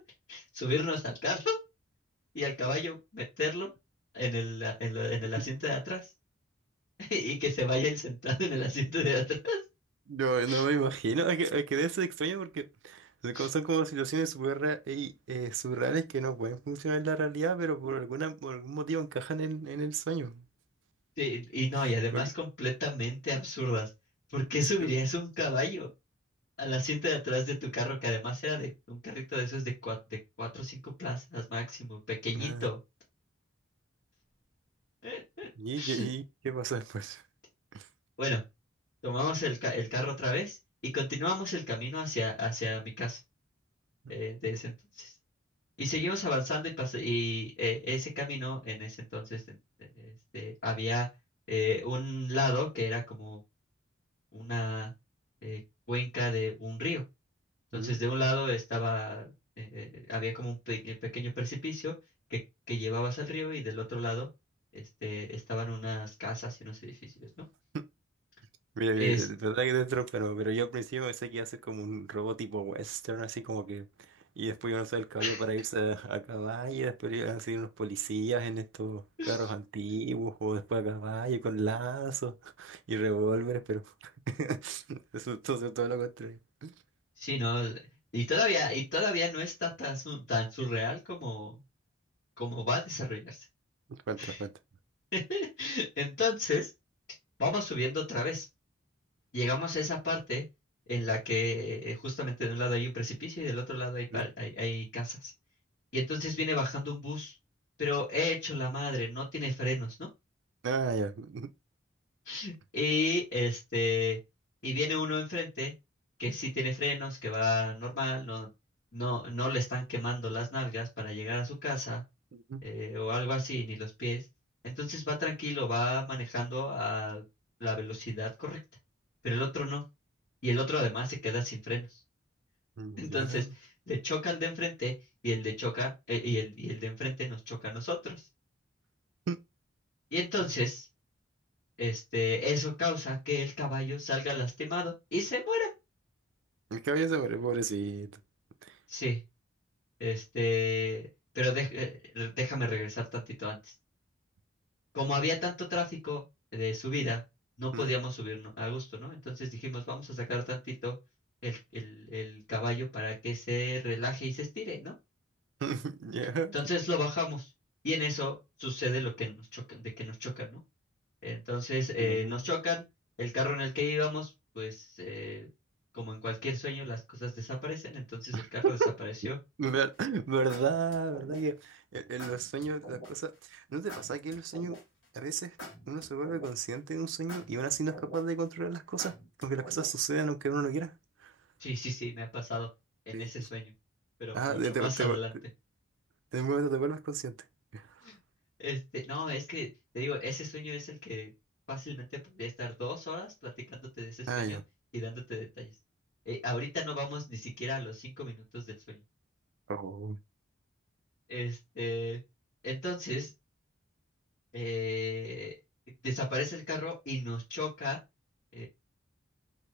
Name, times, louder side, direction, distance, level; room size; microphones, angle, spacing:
voice 1, 0.3-1.6 2.3-3.7 4.1-6.1 7.0-9.6 10.5-10.6 13.3-13.5 21.2-23.9 24.3-25.9 26.6-30.0 30.4-32.8 35.0-35.5 35.8-36.1 38.2-38.4 39.0-40.6 40.8-43.2 44.1-45.1 45.8-49.6 50.0-51.1 51.5-53.4 54.3-54.9 55.4-55.6 55.9-57.0 57.7-61.9 62.3-62.4 62.7-64.3 64.7-67.4 69.0-69.3 75.2-75.4 79.2-79.5 87.2-87.8 88.1-91.6 92.4-93.4 94.2-94.4 95.1-96.7 97.4-98.4 99.3-100.4 100.9-105.3 105.9-107.3 107.8-110.1 112.2-114.2 114.6-115.7 116.2-118.5 118.9-122.0 122.6-124.2 124.6-127.2 127.6-128.6 129.2-129.8 130.4-132.0 133.0-134.9 135.2-138.2 140.1-140.8 141.8-145.7 148.9-149.2 150.0-151.1 151.3-153.7 154.9-156.2 156.5-157.2 157.6-160.9 161.4-164.9 166.5-167.5 167.8-168.3 168.6-170.6 171.2-172.8 173.2-174.3 174.5-175.5 175.9-179.4 191.6-192.7 193.1-193.7 194.2-195.3 198.0-198.2 198.6-199.7 199.9-201.3 201.7-204.6 204.9-205.7 206.2-209.0 211.3-212.2 212.6-213.3 214.5-215.5 216.0-218.0 218.5-218.7, left 2 dB, 60° left, 1.5 m, -33 dB
voice 2, 10.1-20.4 22.1-22.3 24.8-24.9 32.3-32.7 35.6-37.2 37.7-37.9 44.1-44.2 57.7-58.0 67.7-67.8 68.8-73.9 74.4-86.7 94.1-94.5 104.1-104.3 110.6-111.5 122.3-122.6 132.8-133.5 139.3-139.4 146.7-148.1 148.6-148.7 157.7-157.9 165.6-166.5 172.0-172.4 178.3-178.9 179.6-184.8 185.1-185.6 185.9-189.1 189.4-190.9 191.2-191.3 193.1-193.5 194.3-195.2 196.3-197.3 197.7-197.9 204.3-204.6 209.7-210.2, right 4 dB, 80° right, 0.4 m, -32 dB
sound 1, 179.6-179.9 180.5-181.6 182.2-183.1 183.9-185.0 185.6-186.7 187.3-188.4 189.0-190.1, equal, 75° left, 1.4 m, -45 dB
2.9 x 2.6 x 3.1 m
head